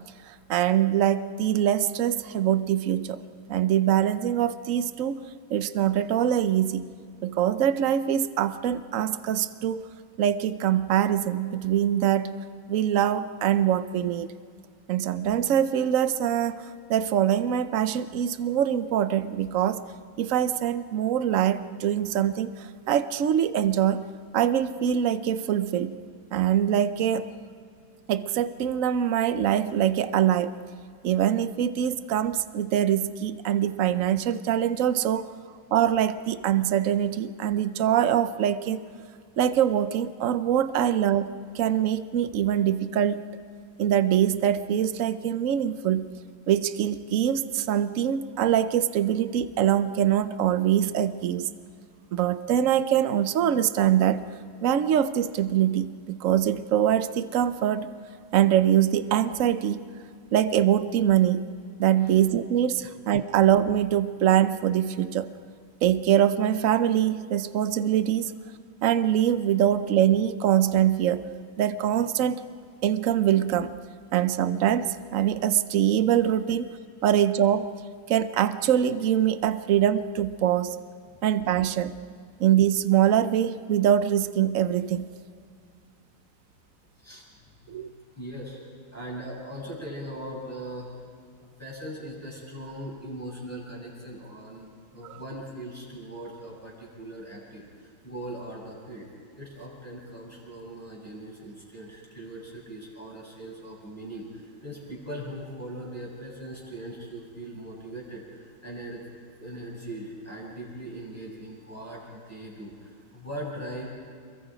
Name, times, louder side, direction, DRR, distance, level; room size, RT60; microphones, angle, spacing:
voice 1, 0.5-3.2 3.5-5.2 5.5-6.9 7.2-9.9 10.2-12.3 12.7-14.3 14.9-16.6 16.9-19.8 20.2-22.5 22.9-24.0 24.3-25.9 26.3-27.3 28.1-30.6 31.0-35.3 35.7-38.8 39.4-43.2 43.8-46.1 46.5-51.5 52.1-54.2 54.6-57.9 58.3-59.8 60.3-61.5 61.8-65.3 65.8-68.3 68.8-71.3 71.6-72.4 72.8-73.7 74.1-76.7 77.0-77.7 78.1-80.8 81.2-81.9 82.4-85.1 87.7-87.9 95.0-95.2, right 10 dB, 70° right, 12 dB, 0.7 m, -23 dB
voice 2, 87.6-90.9 91.4-99.1 99.4-109.0 109.4-113.9, right 1 dB, 5° left, -4 dB, 6.9 m, -40 dB
28.5 x 22.0 x 5.1 m, 2.2 s
omnidirectional pair, 2.3 m